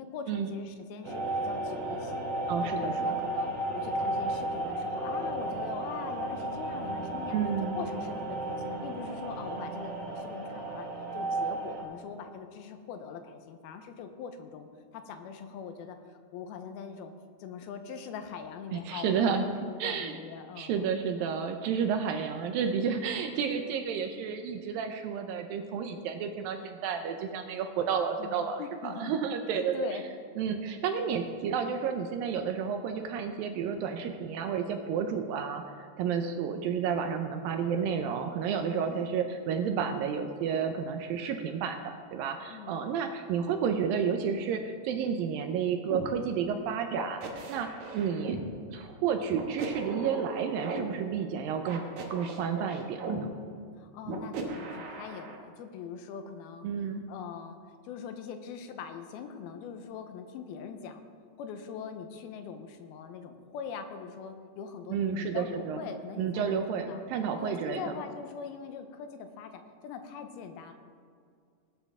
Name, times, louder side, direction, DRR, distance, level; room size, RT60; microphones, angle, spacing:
voice 1, 0.0-2.3 2.6-7.4 7.7-10.9 11.1-17.1 17.4-20.9 28.2-29.3 29.5-30.0 38.9-39.2 42.5-42.9 53.7-56.7 57.1-57.6 57.8-61.0 61.4-67.0 67.4-69.5 69.8-70.7, left 6 dB, 80° left, 7 dB, 2.5 m, -42 dB
sound 1, 1.0-11.8, right 1 dB, 40° right, 2.3 m, -33 dB
voice 2, 2.5-3.2 7.3-7.8 18.7-19.5 19.8-20.2 20.6-29.9 30.4-48.4 48.7-51.8 52.1-53.3 56.6-57.0 64.9-65.8 66.2-67.8, right 7 dB, 80° right, 6 dB, 2.1 m, -31 dB
sound 2, 45.9-46.1 46.9-48.4 49.3-50.8 51.7-53.2 54.0-55.4, right 4 dB, 60° right, 2.1 m, -37 dB
18.5 x 9.0 x 3.6 m, 2.2 s
omnidirectional pair, 4.6 m